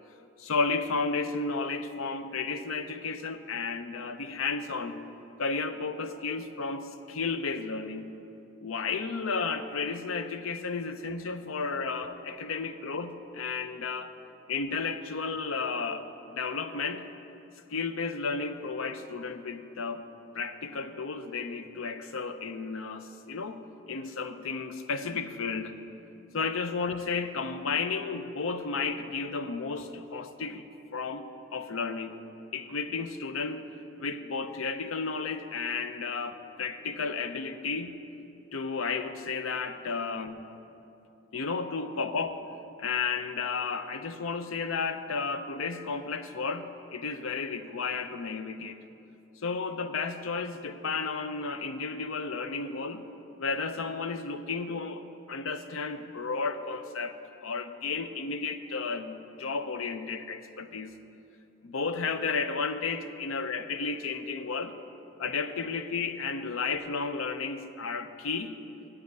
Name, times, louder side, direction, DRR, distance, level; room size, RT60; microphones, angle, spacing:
voice 1, 0.4-5.0 5.4-8.1 8.6-14.1 14.5-17.1 17.7-20.0 20.3-25.7 26.3-30.6 30.9-32.2 32.5-33.6 34.0-38.0 38.5-40.5 41.3-42.4 42.8-48.8 49.4-53.1 53.4-57.2 57.4-60.9 61.6-64.7 65.2-68.6, left 4 dB, 85° left, 10 dB, 0.6 m, -33 dB
8.4 x 7.4 x 7.9 m, 2.9 s
head